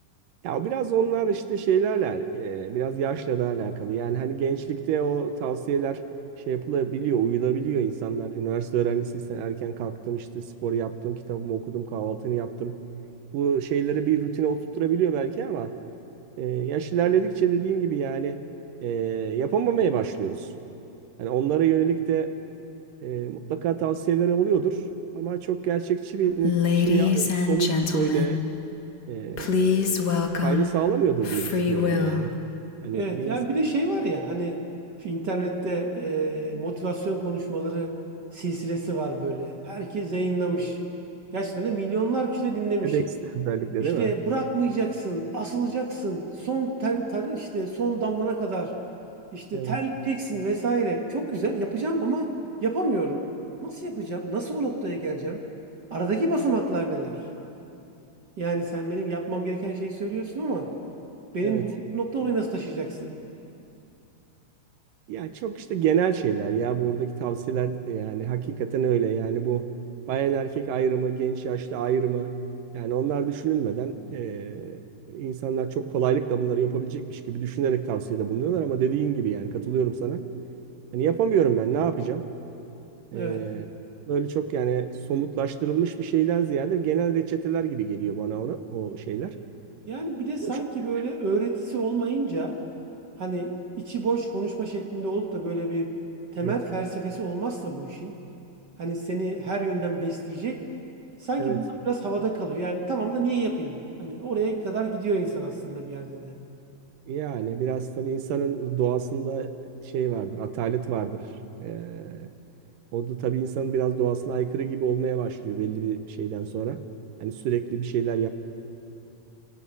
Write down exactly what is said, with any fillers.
Ya o biraz onlar işte şeylerle, e, biraz yaşla da alakalı. Yani hani gençlikte o tavsiyeler şey yapılabiliyor, uyulabiliyor insanlar. Üniversite öğrencisiysen erken kalktım, işte spor yaptım, kitabımı okudum, kahvaltımı yaptım. Bu şeyleri bir rutine oturtturabiliyor belki ama e, yaş ilerledikçe dediğim gibi yani e, yapamamaya başlıyoruz. Yani onlara yönelik de e, mutlaka tavsiyeler oluyordur ama çok gerçekçi bir Ladies and gentlemen, please welcome Free Will. Evet, yani bir de şey var ya hani şu internette e, motivasyon konuşmaları silsilesi var böyle. Herkes yayınlamış. Gerçekten de milyonlar kişi dinlemiş. Özellikle değil mi? İşte bırakmayacaksın, asılacaksın, son ter, ter işte son damlana kadar işte evet. terleyeceksin vesaire. Çok güzel yapacağım ama yapamıyorum. Nasıl yapacağım? Nasıl o noktaya geleceğim? Aradaki basamaklar neler? Yani sen benim yapmam gereken şeyi söylüyorsun ama benim evet. nokta oraya nasıl taşıyacaksın? Ya çok işte genel şeyler ya buradaki tavsiyeler yani hakikaten öyle yani bu bayan erkek ayrımı, genç yaşlı ayrımı yani onlar düşünülmeden e, insanlar çok kolaylıkla bunları yapabilecekmiş gibi düşünerek tavsiyede bulunuyorlar ama dediğin gibi yani katılıyorum sana. Hani yapamıyorum ben ne yapacağım? Evet. E, böyle çok yani somutlaştırılmış bir şeyden ziyade genel reçeteler gibi geliyor bana ona, o şeyler. Yani bir de sanki böyle öğretisi olmayınca hani içi boş konuşma şeklinde olup da böyle bir temel felsefesi olmazsa bu işin hani seni her yönden besleyecek sanki evet. biraz havada kalıyor. Yani tamam da niye yapayım? Hani oraya kadar gidiyor insan aslında bir yerde de. Yani biraz tabii insanın doğasında şey vardır, atalet vardır. Ee, o da tabii insanın biraz doğasına aykırı gibi olmaya başlıyor belli bir şeyden sonra. Hani sürekli bir şeyler yap.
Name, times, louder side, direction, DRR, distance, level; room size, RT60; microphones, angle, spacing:
voice 1, 0.4-6.0 6.5-12.8 13.3-15.7 16.4-18.4 18.8-20.5 21.2-22.3 23.0-24.8 25.1-26.6 26.9-28.4 29.1-32.3 32.8-33.4 42.8-43.1 43.3-44.1 49.5-49.8 61.4-61.7 65.1-69.7 70.1-72.4 72.7-74.8 75.1-80.2 80.9-82.3 83.1-83.7 84.1-89.3 90.4-90.6 96.4-96.6 101.4-101.6 107.1-109.5 109.9-111.2 111.6-112.3 112.9-116.8 117.2-118.3, right 8 dB, 75° right, 8 dB, 2.5 m, -26 dB
Female speech woman speaking, 26.4-28.4 29.4-30.8 31.2-32.2, left 5 dB, 90° left, 0.9 m, -24 dB
voice 2, 32.9-34.6 35.0-38.0 38.3-40.8 41.3-43.0 43.8-48.7 49.3-52.3 52.6-53.2 53.6-55.4 55.9-57.2 58.4-60.7 61.3-63.1 83.1-83.4 89.9-92.6 93.2-96.0 96.3-98.2 98.8-100.7 101.2-106.3, right 3 dB, 60° right, 1 dB, 1.1 m, -28 dB
29.0 x 26.0 x 5.5 m, 2.8 s
omnidirectional pair, 4.3 m